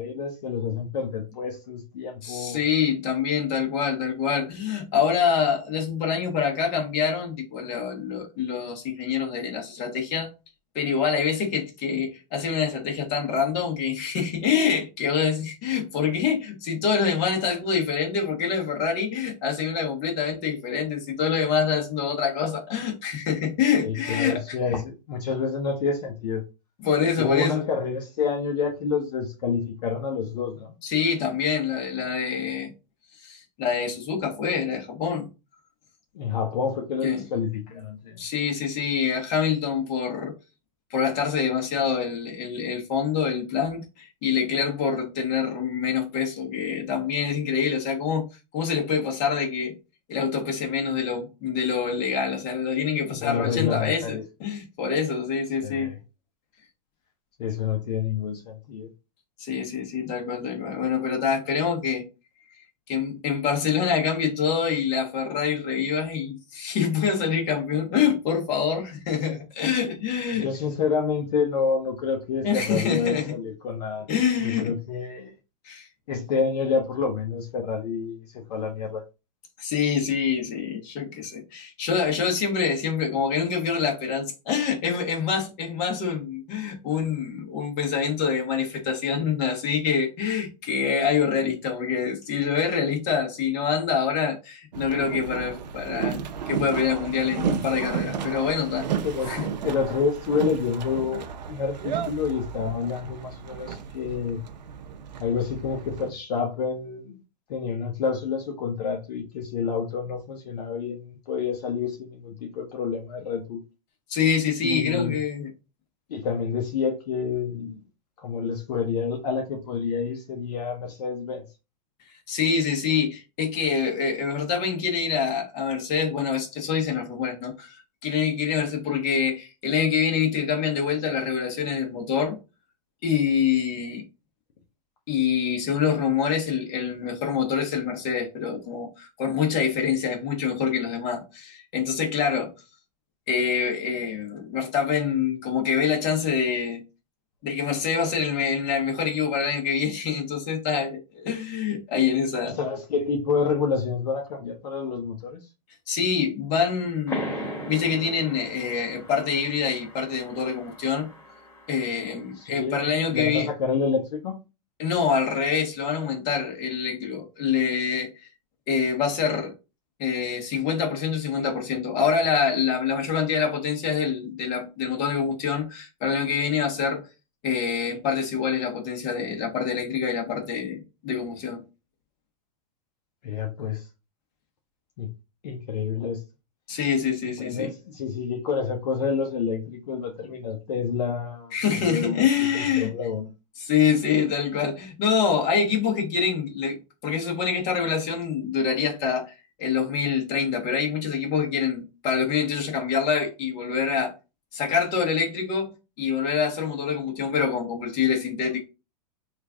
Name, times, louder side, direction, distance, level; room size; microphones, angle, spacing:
voice 1, 0.0-2.6 23.8-26.4 27.2-30.7 36.1-38.2 53.1-54.2 55.6-56.0 57.4-58.9 70.4-74.1 74.4-75.3 76.1-79.0 99.0-99.3 99.6-104.4 105.2-107.2 107.5-113.6 114.6-115.2 116.1-117.8 118.2-121.4 152.4-155.5 162.4-164.4 183.2-183.9 185.0-185.1 185.4-186.2 187.4-192.2 192.5-193.3, left 6 dB, 70° left, 0.8 m, -28 dB
voice 2, 2.2-10.3 10.7-24.4 24.7-24.8 26.8-27.6 30.8-32.7 33.2-35.3 37.0-37.2 38.2-40.3 40.9-48.2 48.5-49.7 50.1-55.9 59.4-62.0 62.9-70.5 72.4-73.3 74.1-74.7 75.6-75.9 79.6-98.9 99.3-99.4 114.1-115.5 122.3-132.4 133.0-134.0 135.1-142.5 143.3-146.8 147.4-152.5 155.9-161.1 161.7-163.5 164.8-168.3 168.7-169.5 170.0-177.0 177.4-181.6 186.7-187.7 191.5-192.9 193.6-196.8 197.0-199.3 199.6-204.1 204.5-208.6, left 7 dB, 45° left, 1.3 m, -26 dB
Boat Water vehicle, 94.7-106.1, right 7 dB, 90° right, 0.6 m, -33 dB
sound 1, 157.1-162.3, equal, 10° left, 1.0 m, -38 dB
3.0 x 2.5 x 3.5 m
hypercardioid pair, 130°, 21 cm